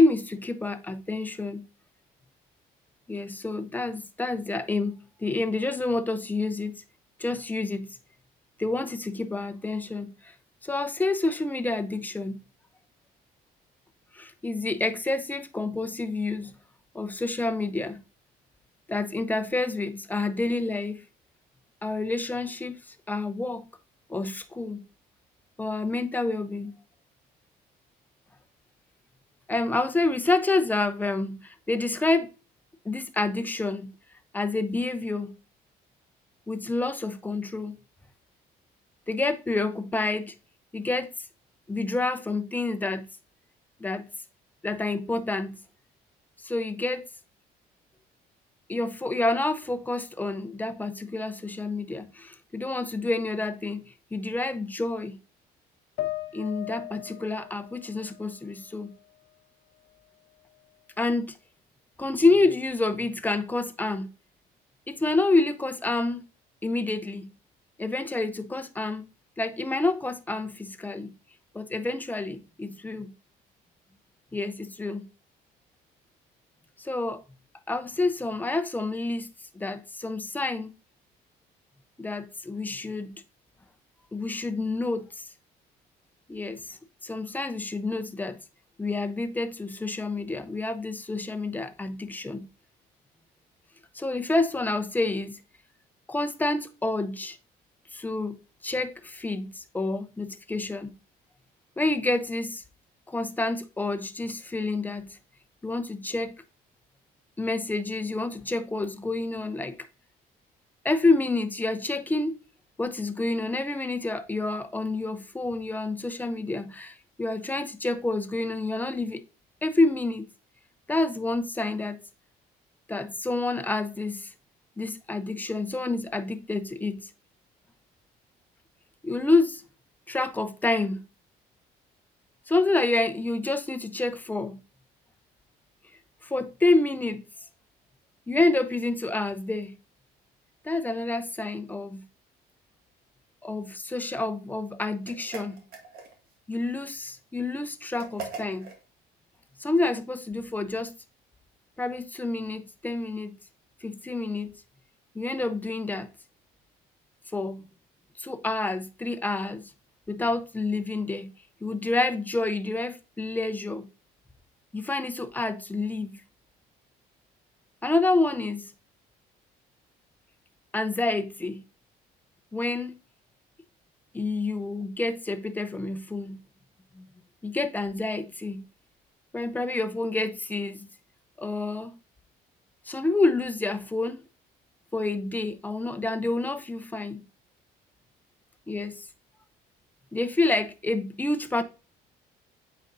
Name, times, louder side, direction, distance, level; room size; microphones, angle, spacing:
voice 1, 0.0-1.7 3.1-6.8 7.2-8.0 8.6-10.3 10.6-12.4 14.1-16.5 16.9-18.0 18.9-21.0 21.8-23.6 24.1-24.9 25.6-26.8 29.5-32.3 32.8-33.9 34.3-35.4 36.5-37.8 39.1-40.4 40.7-41.1 41.7-43.1 43.8-44.1 44.6-45.6 46.4-47.1 48.7-53.8 54.1-55.2 56.3-59.0 61.0-61.4 62.0-64.1 64.9-66.2 66.6-67.3 67.8-69.0 69.4-71.1 71.5-73.1 74.3-75.1 76.8-77.2 77.7-80.7 82.0-83.2 84.1-85.3 86.3-88.4 88.8-92.5 93.9-95.4 96.1-97.4 97.9-98.4 98.6-100.9 101.8-102.6 103.1-105.2 105.6-106.3 107.4-109.8 110.8-112.4 112.8-119.2 119.6-120.3 120.9-122.0 122.9-124.3 124.8-127.1 129.0-129.6 130.1-131.0 132.5-134.6 136.2-137.2 138.3-139.8 140.6-142.0 143.4-145.6 146.5-148.7 149.6-150.9 151.8-153.4 153.8-154.5 155.1-156.1 157.3-157.6 158.2-159.6 160.1-161.3 161.6-163.9 164.7-166.2 167.8-168.7 170.7-171.6 172.5-172.9 174.1-176.4 177.0-177.1 177.4-178.6 179.3-180.9 181.4-182.0 182.8-184.2 184.9-187.2 188.7-189.1 190.1-191.6, left 2 dB, 10° left, 0.7 m, -28 dB
sound 1, 56.0-59.4 59.8-60.8, left 16 dB, 90° left, 0.7 m, -39 dB
sound 2, 145.0-146.4 148.0-148.8, right 4 dB, 65° right, 2.0 m, -40 dB
8.1 x 5.2 x 2.7 m
cardioid pair, 110°, 17 cm